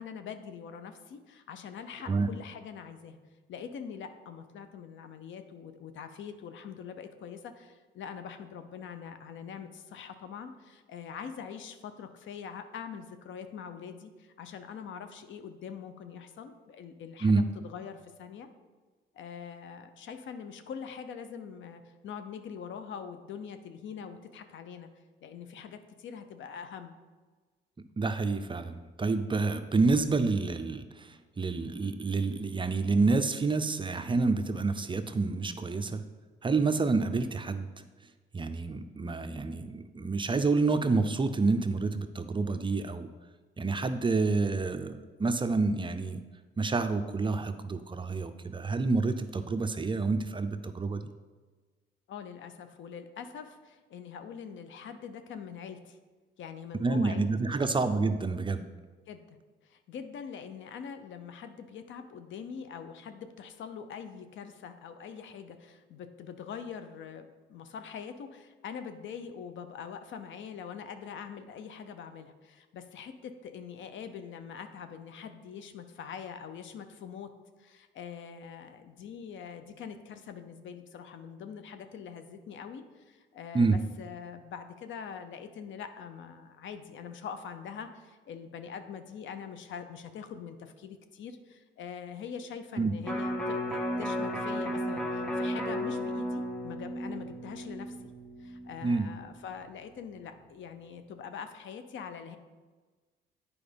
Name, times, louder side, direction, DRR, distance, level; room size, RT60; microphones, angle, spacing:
voice 1, 0.0-3.2 3.5-18.5 19.1-24.9 25.2-27.0 52.1-56.0 56.4-57.8 59.1-59.4 59.6-77.3 77.6-98.1 98.4-102.4, left 7 dB, 70° left, 9 dB, 0.8 m, -43 dB
voice 2, 28.0-36.0 36.4-37.9 38.3-43.1 43.6-46.2 46.6-51.0 56.8-58.6 83.5-83.8 92.8-92.9 98.8-99.1, right 3 dB, 25° right, 9 dB, 0.6 m, -28 dB
Electric guitar, 93.0-99.3 99.7-99.8, equal, 5° left, 1.0 m, -34 dB
8.6 x 4.8 x 5.2 m, 1.3 s
cardioid pair, 90°, 20 cm